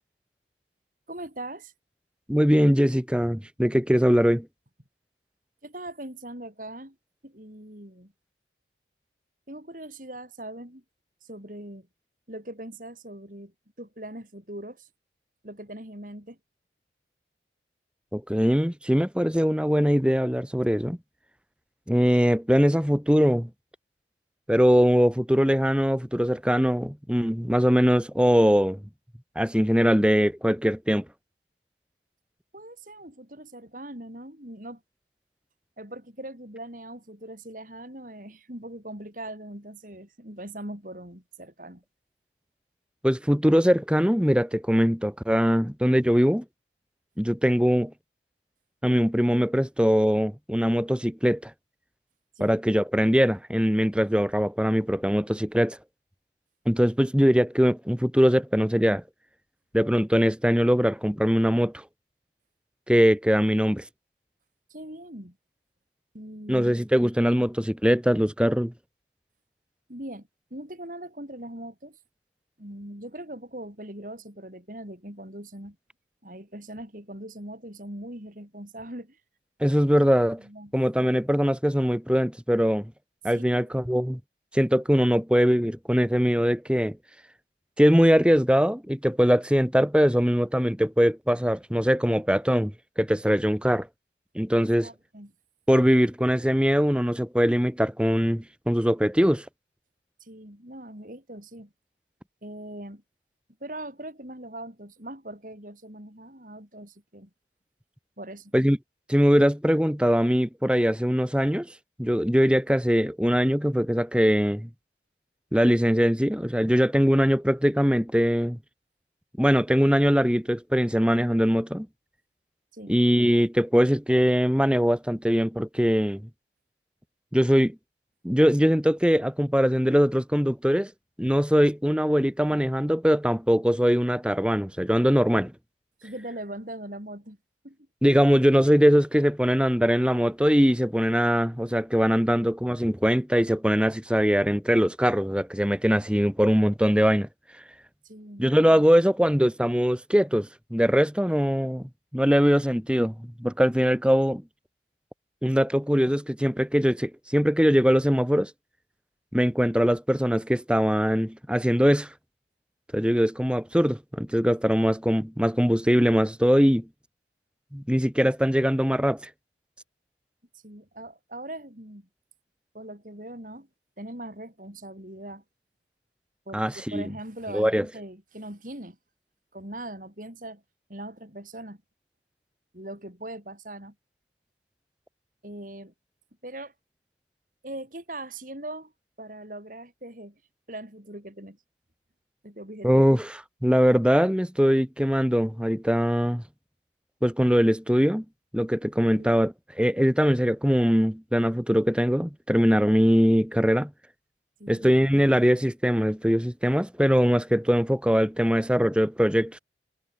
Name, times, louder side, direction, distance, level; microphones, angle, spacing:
voice 1, 1.1-1.7 5.6-7.0 7.2-8.1 9.5-10.8 11.2-11.9 12.3-14.9 15.4-16.4 32.5-34.8 35.8-41.8 52.4-52.5 64.7-65.4 66.1-66.7 69.9-72.0 72.6-75.8 76.2-79.2 80.4-80.7 83.2-83.8 94.8-95.3 100.2-101.7 102.4-103.0 103.6-107.3 108.2-108.5 122.7-123.0 136.0-137.4 137.6-137.8 148.0-148.5 170.6-172.1 172.7-173.7 174.0-175.4 176.5-179.0 179.5-180.6 180.9-181.8 182.7-183.9 185.4-185.9 186.4-186.7 187.6-188.9 189.2-190.4 190.7-191.6 192.4-193.1 199.0-199.4 204.6-204.9, right 1 dB, 50° right, 7.4 m, -40 dB
voice 2, 2.3-4.5 18.1-21.0 21.9-23.5 24.5-28.8 29.3-31.0 43.0-46.4 47.2-47.9 48.8-51.5 52.4-55.8 56.6-59.0 59.7-61.8 62.9-63.8 66.5-68.7 79.6-80.4 80.7-82.9 83.2-84.2 84.5-87.0 87.8-93.9 94.3-94.9 95.7-99.4 108.5-108.8 109.1-111.7 112.0-114.7 115.5-118.6 119.4-121.9 122.9-126.2 127.3-127.8 128.2-130.9 131.2-135.5 138.0-147.3 148.4-154.4 155.4-158.5 159.3-162.1 162.9-166.9 167.7-169.2 176.5-177.0 177.5-177.8 192.8-193.3 193.6-196.4 197.2-198.2 198.5-203.9 204.7-209.6, equal, 5° right, 3.0 m, -22 dB
head